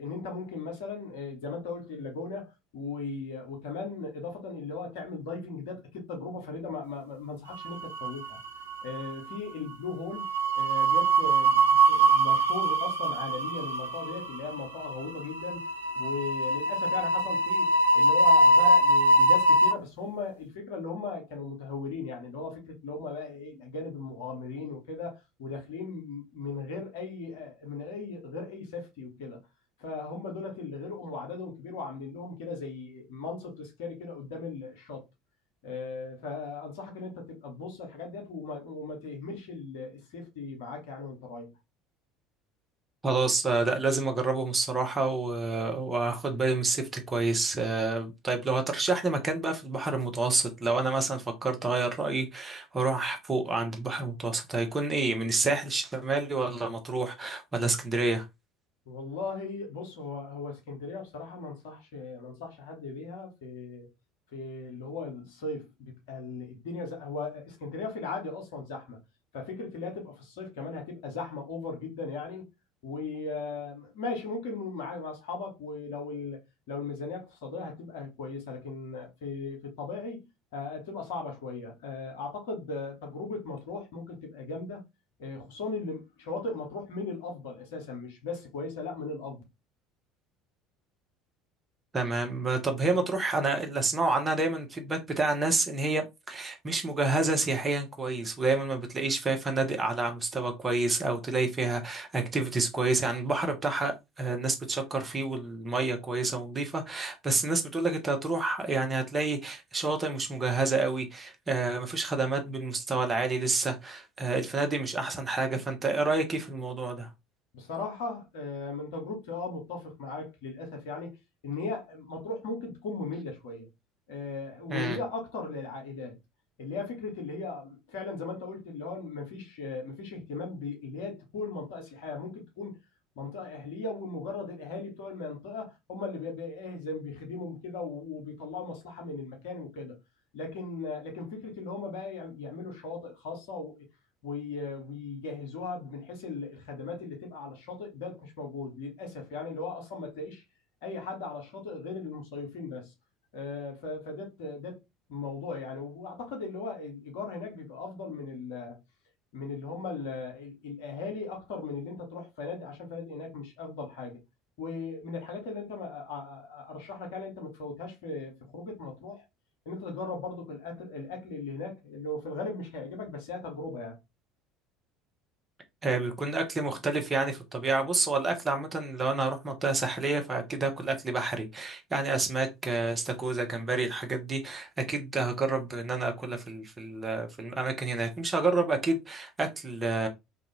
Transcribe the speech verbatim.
ان انت ممكن مثلا زي ما انت قلت اللاجونه، وكمان اضافه اللي هو تعمل دايفنج، ده اكيد تجربه فريده ما, ما, ما انصحكش ان انت تفوتها. في البلو هول ديت مشهور اصلا عالميا المنطقه ديت، اللي هي منطقه غويطه جدا، وللاسف يعني حصل فيه اللي هو غرق لناس كتيره، بس هم الفكره اللي هم كانوا متهورين، يعني اللي هو فكره اللي هم بقى ايه الاجانب المغامرين وكده، وداخلين من غير اي من اي غير اي سيفتي وكده، فهم دولت اللي غرقوا وعددهم كبير، وعاملين لهم كده زي منصب تذكاري كده قدام الشط. فانصحك ان انت تبقى تبص الحاجات ديت، وما, وما تهملش السيفتي معاك يعني وانت رايح. خلاص، آه، لا لازم اجربهم الصراحة و- وهاخد بالي من السيفتي كويس. آه، طيب لو هترشح لي مكان بقى في البحر المتوسط، لو انا مثلا فكرت اغير رأيي واروح فوق عند البحر المتوسط، هيكون ايه؟ من الساحل الشمالي ولا مطروح ولا اسكندرية؟ والله بص، هو هو اسكندريه بصراحه ما انصحش ما انصحش حد بيها في في اللي هو الصيف، بيبقى ال- الدنيا زي هو اسكندريه في العادي اصلا زحمه، ففكره اللي هتبقى في الصيف كمان هتبقى زحمه اوفر جدا يعني. وماشي ممكن مع مع اصحابك، ولو ال- لو الميزانيه اقتصاديه هتبقى كويسه، لكن في في الطبيعي آه، هتبقى صعبه شويه. آه، اعتقد آه، تجربه مطروح ممكن تبقى جامده، آه، خصوصا ان شواطئ مطروح من الافضل اساسا، مش بس كويسه، لا من الافضل. تمام. طب هي مطروح، انا اللي اسمعه عنها دايما الفيدباك بتاع الناس ان هي مش مجهزة سياحيا كويس، ودايما ما بتلاقيش فيها فنادق على مستوى كويس، او تلاقي فيها اكتيفيتيز كويسة. يعني البحر بتاعها آه، الناس بتشكر فيه، والمية كويسة ونظيفة، بس الناس بتقولك انت هتروح يعني هتلاقي شواطئ مش مجهزة قوي، آه، مفيش خدمات بالمستوى العالي لسه، آه، الفنادق مش احسن حاجة. فانت ايه رأيك إيه في الموضوع ده؟ بصراحة آه، من تجربتي اه متفق معاك للأسف، يعني إن هي مطروح ممكن تكون مملة شوية، آه، وهي امم. أكتر للعائلات، اللي هي فكرة اللي هي فعلا زي ما أنت قلت، اللي هو مفيش آه، مفيش اهتمام ب- اللي هي تكون منطقة سياحية، ممكن تكون منطقة أهلية، ومجرد الأهالي بتوع المنطقة هم اللي بي- بي- إيه زي ما بيخدموا كده، و- وبيطلعوا مصلحة من المكان وكده. لكن لكن فكرة اللي هم بقى يعم- يعملوا شواطئ خاصة وي- ويجهزوها من حيث الخدمات اللي تبقى على الشاطئ، ده مش موجود للاسف، يعني اللي هو اصلا ما تلاقيش اي حد على الشاطئ غير المصيفين بس. آه، ف- فده ده موضوع يعني، واعتقد اللي هو الايجار هناك بيبقى افضل من ال من اللي هم ال- الاهالي، اكتر من اللي انت تروح فنادق، عشان فنادق هناك مش افضل حاجه. ومن الحاجات اللي انت ما- أ- أ- ارشح لك يعني انت ما تفوتهاش في في خروجه مطروح، ان انت تجرب برضو الاكل الاكل اللي هناك، اللي هو في الغالب مش هيعجبك، بس هي تجربه يعني. آه، بيكون أكل مختلف يعني في الطبيعة. بص، هو الأكل عامة لو أنا هروح منطقة ساحلية فأكيد هاكل أكل بحري، يعني أسماك، آه، استاكوزا، جمبري، الحاجات دي أكيد هجرب إن أنا أكلها في ال- في ال- في الأماكن هناك. مش هجرب أكيد أكل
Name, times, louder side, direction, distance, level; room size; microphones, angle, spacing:
voice 1, 0.0-8.4 8.8-10.3 10.5-15.7 16.0-29.4 29.8-35.0 35.6-41.5 58.9-63.9 64.3-69.0 69.3-72.5 72.8-76.4 76.7-80.3 80.5-84.8 85.2-89.4 117.5-121.2 121.4-123.7 124.1-126.2 126.6-132.8 133.2-140.0 140.3-143.8 144.2-150.4 150.8-152.9 153.3-154.8 155.1-158.8 159.3-164.2 164.6-169.2 169.7-174.0, left 4 dB, 65° left, 0.9 m, -38 dB
sound 1, 7.7-8.5 8.7-9.0 10.2-19.7, right 1 dB, 85° right, 0.5 m, -23 dB
voice 2, 43.0-58.2 91.9-117.1 124.7-125.0 175.8-190.1, right 3 dB, 20° right, 0.9 m, -29 dB
2.6 x 2.3 x 3.0 m
figure-of-eight pair, 65°, 0 cm